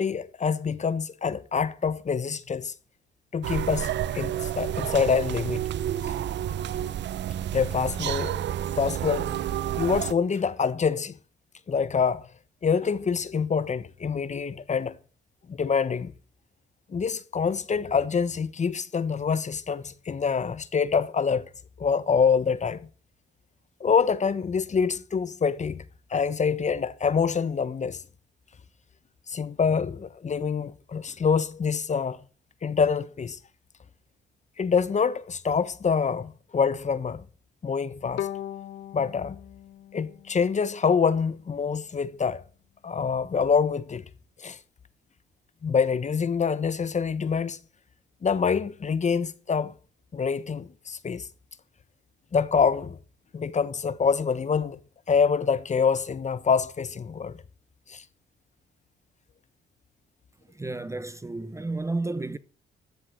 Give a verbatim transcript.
has becomes an act of resistance to keep us inside, inside a limit. A fast move, fast world rewards only the urgency. Like uh, everything feels important, immediate, and demanding. This constant urgency keeps the nervous systems in a state of alert all all the time. Over the time, this leads to fatigue, anxiety, and emotion numbness. Simple living slows this uh, internal peace. It does not stops the world from uh, moving fast, but uh, it changes how one moves with the uh, along with it. By reducing the unnecessary demands, the mind regains the breathing space. The calm becomes uh, possible even amid the chaos in the fast-facing world. Yeah, that's true. And one of the biggest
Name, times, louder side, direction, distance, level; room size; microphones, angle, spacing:
voice 1, 0.0-2.7 3.3-5.6 6.0-6.1 7.5-8.4 8.8-9.3 9.8-11.1 11.7-12.3 12.6-15.0 15.5-16.1 16.9-21.5 21.8-22.8 23.8-25.8 26.1-28.0 29.3-32.2 32.6-33.4 34.6-37.2 37.6-38.3 38.9-39.4 39.9-42.4 42.8-44.0 44.4-44.6 45.6-47.6 48.2-49.7 50.1-51.3 52.3-53.0 53.3-54.8 55.1-57.4 57.9-58.0, left 6 dB, 35° left, 1.1 m, -26 dB
sound 1, 3.4-10.1, right 11 dB, 65° right, 0.7 m, -30 dB
Bowed string instrument, 38.2-41.2, left 11 dB, 70° left, 0.9 m, -38 dB
voice 2, 60.5-62.4, right 2 dB, 15° right, 0.8 m, -31 dB
14.0 x 7.6 x 6.3 m
cardioid pair, 90°, 20 cm